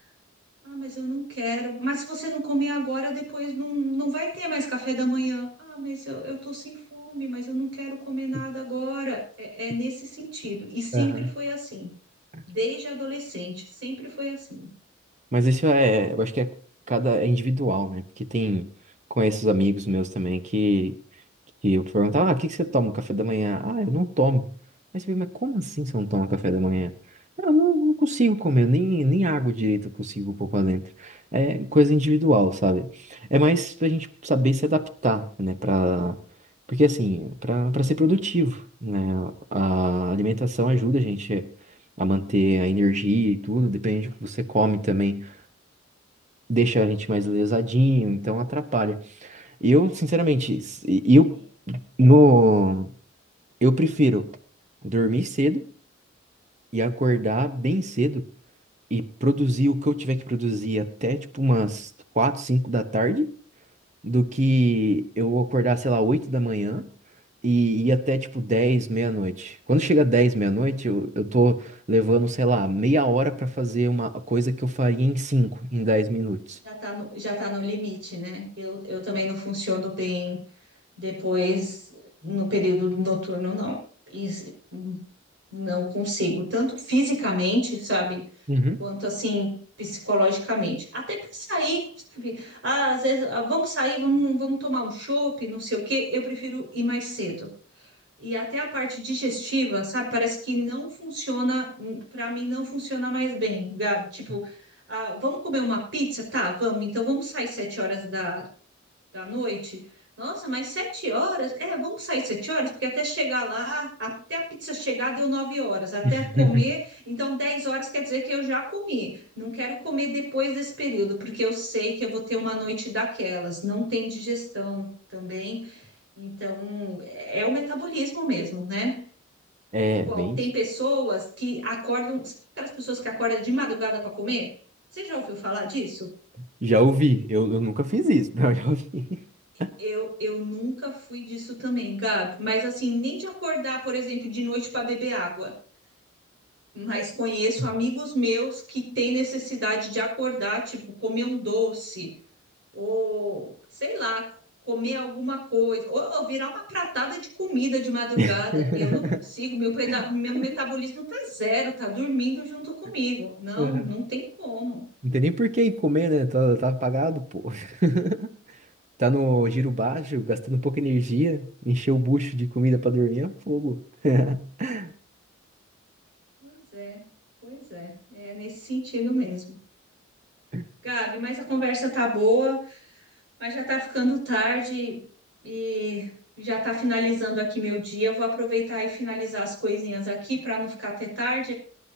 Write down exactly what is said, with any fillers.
"Ah, mas eu não quero". "Mas se você não comer agora, depois não não vai ter mais café da manhã". "Ah, mas eu eu tô sem fome, mas eu não quero comer nada agora". É é nesse sentido, e sempre Aham. foi assim, desde adolescente, sempre foi assim. Mas isso é, eu acho que é cada é individual, né? Porque tem, conheço os amigos meus também que, que eu perguntava, ah, o que que você toma no café da manhã? Ah, eu não tomo. Mas, você vê, mas como assim você não toma café da manhã? "Ah, Eu não, não consigo comer, nem, nem água direito eu consigo pôr pra dentro. É coisa individual, sabe? É mais pra gente saber se adaptar, né? Pra, porque assim, pra, pra ser produtivo, né? A alimentação ajuda a gente a manter a energia e tudo, depende do que você come também, deixa a gente mais lesadinho, então atrapalha. Eu, sinceramente, eu no eu prefiro dormir cedo e acordar bem cedo e produzir o que eu tiver que produzir até tipo umas quatro, cinco da tarde, do que eu acordar, sei lá, oito da manhã e ir até tipo dez meia-noite. Quando chega dez meia-noite, eu, eu tô levando, sei lá, meia hora para fazer uma coisa que eu faria em cinco em dez minutos. Já tá no já tá no limite, né. Eu eu também não funciono bem depois, no período noturno não. Isso, hum, não consigo, tanto fisicamente, sabe, Uhum. quanto, assim, psicologicamente. Até pra sair, sabe, ah, às vezes: "Ah, vamos sair, vamos vamos tomar um chopp, não sei o quê", eu prefiro ir mais cedo. E até a parte digestiva, sabe, parece que não funciona, hum, pra mim não funciona mais bem, ga tipo: "Ah, vamos comer uma pizza? Tá, vamos, então vamos sair sete horas da da noite?". "Nossa, mas sete horas?". "É, vamos sair sete horas, porque até chegar lá, até a pizza chegar deu nove horas, até comer, então dez horas quer dizer que eu já comi. Não quero comer depois desse período, porque eu sei que eu vou ter uma noite daquelas". Não tem digestão também, então é o metabolismo mesmo, né. É Igual, bem. tem pessoas que acordam, sabe aquelas pessoas que acordam de madrugada para comer? Você já ouviu falar disso? Já ouvi, eu, eu nunca fiz isso, mas eu já ouvi. Eu eu nunca fui disso também, Gabi, mas assim, nem de acordar, por exemplo, de noite para beber água. Mas conheço amigos meus que têm necessidade de acordar, tipo, comer um doce, ou sei lá, comer alguma coisa, ou, ou virar uma pratada de comida de madrugada. Eu não consigo, meu, peda- meu metabolismo tá zero, tá dormindo junto comigo. Não, Uhum. não tem como. Não tem nem por que ir comer, né? Tá, tá apagado, pô. Tá no giro baixo, gastando pouca energia, encher o bucho de comida pra dormir é fogo. Pois é, pois é, é nesse sentido mesmo. Gabi, mas a conversa tá boa, mas já tá ficando tarde e já tá finalizando aqui meu dia. Eu vou aproveitar e finalizar as coisinhas aqui para não ficar até tarde.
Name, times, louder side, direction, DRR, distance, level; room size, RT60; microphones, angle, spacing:
voice 1, 0.6-11.9 12.5-14.7 75.8-75.9 76.6-80.4 81.0-81.8 82.2-83.8 84.1-85.0 85.5-88.3 88.8-97.5 98.2-104.6 104.9-108.5 109.1-109.9 110.2-125.9 126.2-129.0 129.9-134.5 134.9-136.1 139.8-145.5 146.7-152.2 152.7-153.5 153.8-154.3 154.6-164.9 176.4-177.0 177.4-179.6 180.8-182.8 183.4-185.0 185.4-191.5, equal, 65° right, -1 dB, 5.4 m, -28 dB
voice 2, 10.9-11.3 12.3-12.4 15.3-16.5 16.9-18.7 19.1-20.9 21.6-24.5 24.9-26.9 27.4-36.2 36.7-41.4 42.0-45.3 46.5-51.3 51.7-52.9 53.6-54.3 54.8-55.6 56.7-58.3 58.9-61.9 62.1-63.3 64.0-66.9 67.4-76.6 88.5-88.8 116.0-116.7 129.7-130.4 136.6-139.2 139.6-139.7 146.9-147.0 158.2-159.2 159.9-160.0 160.3-160.5 163.6-163.9 165.0-168.3 169.0-174.9 180.5-180.6, right 1 dB, 40° right, 9 dB, 1.0 m, -23 dB
23.5 x 11.5 x 2.8 m, 0.42 s
head